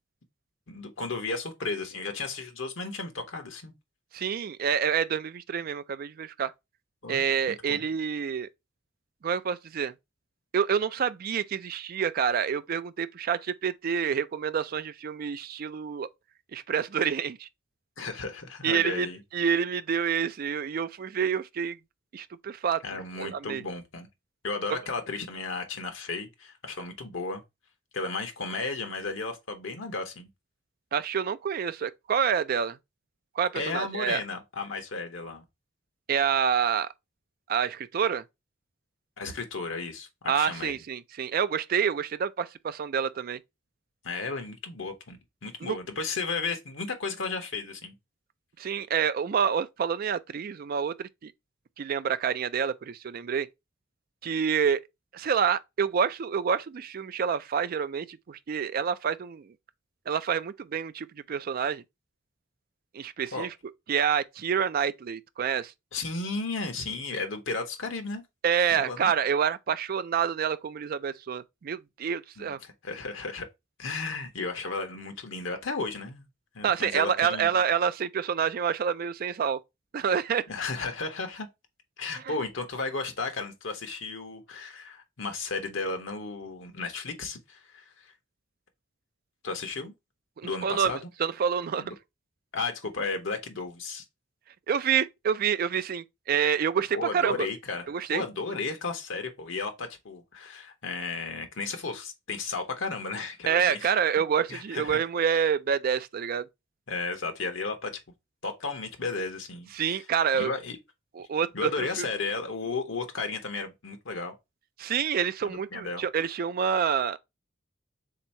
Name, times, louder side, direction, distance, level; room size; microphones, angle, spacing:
voice 1, 0.7-3.7 7.0-7.8 18.0-19.2 22.8-24.1 24.4-27.4 27.9-30.3 33.5-35.4 39.2-40.1 40.3-40.8 44.0-47.9 48.6-48.7 63.3-63.5 65.9-68.2 68.7-69.1 72.4-73.5 73.8-76.3 76.5-77.5 80.5-81.5 82.0-88.1 89.4-89.9 90.4-91.1 91.8-91.9 92.5-94.0 96.9-103.9 104.5-105.0 106.9-107.9 108.4-110.0 110.3-110.8 111.5-114.3 115.4-116.0, left 3 dB, 90° left, 1.0 m, -34 dB
voice 2, 4.1-6.5 7.1-8.5 9.2-9.9 10.5-16.1 16.5-17.5 18.6-21.8 22.1-22.8 23.2-23.6 24.7-24.8 30.9-32.8 33.4-34.2 36.1-36.9 37.5-38.2 40.3-43.4 45.6-45.8 48.6-51.3 51.8-53.5 54.2-54.8 55.1-59.5 60.1-61.8 62.9-63.5 63.9-65.7 68.4-72.6 76.6-79.6 79.9-80.5 82.2-82.3 90.4-92.0 94.7-97.5 97.9-98.2 103.5-106.5 109.7-110.5 111.2-112.1 114.8-117.2, right 7 dB, 50° right, 0.4 m, -27 dB
3.5 x 2.9 x 4.2 m
head